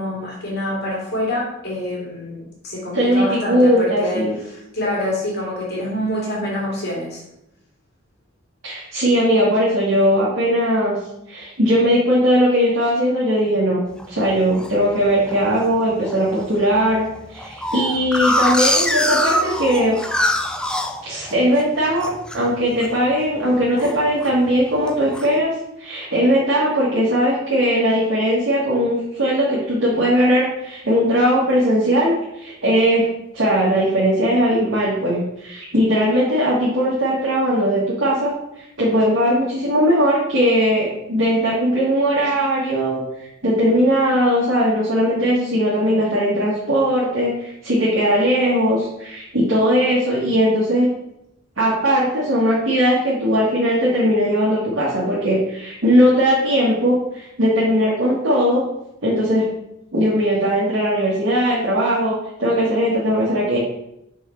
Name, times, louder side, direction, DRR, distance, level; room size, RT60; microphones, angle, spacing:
voice 1, 0.0-4.2 4.5-7.2, left 1 dB, 55° left, -3 dB, 2.5 m, -26 dB
voice 2, 2.9-4.4 8.6-11.0 11.3-20.0 21.0-25.5 25.8-33.1 33.3-38.3 38.8-43.0 43.4-50.9 51.6-58.6 59.0-59.5 59.9-63.6, equal, 75° right, -7 dB, 1.8 m, -19 dB
sound 1, 14.0-14.7 15.3-15.7 16.1-16.2 16.4-16.5 16.8-21.6 22.0-22.4 22.7-23.1 23.4-24.3 24.8-25.3, left 1 dB, 5° left, 0.5 m, -23 dB
4.7 x 4.5 x 5.9 m, 0.83 s
head